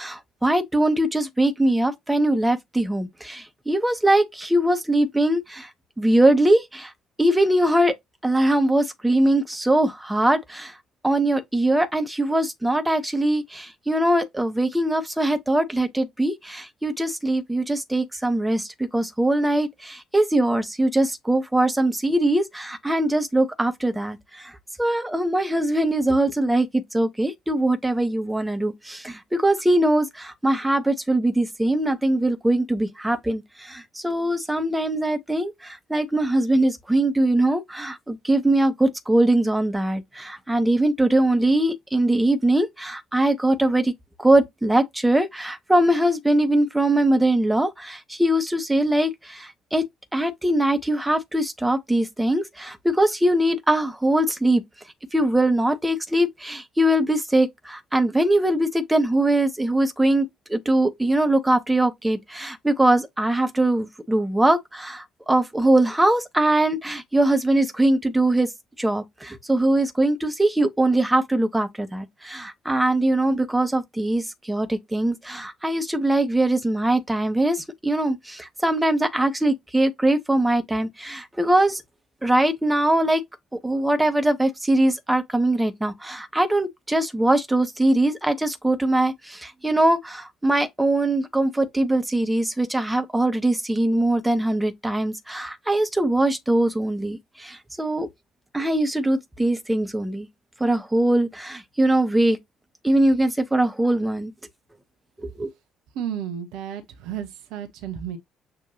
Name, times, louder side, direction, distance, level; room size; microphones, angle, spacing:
voice 1, 0.0-5.7 6.0-6.9 7.2-8.0 8.2-10.8 11.0-43.9 44.2-49.8 50.1-54.6 55.1-68.5 68.8-81.8 82.2-83.2 83.6-98.1 98.5-100.3 100.6-102.4 102.8-104.3 105.2-105.5, right 1 dB, 10° right, 1.0 m, -22 dB
voice 2, 105.9-108.2, right 9 dB, 65° right, 0.7 m, -32 dB
6.6 x 2.6 x 2.8 m
figure-of-eight pair, 45°, 0 cm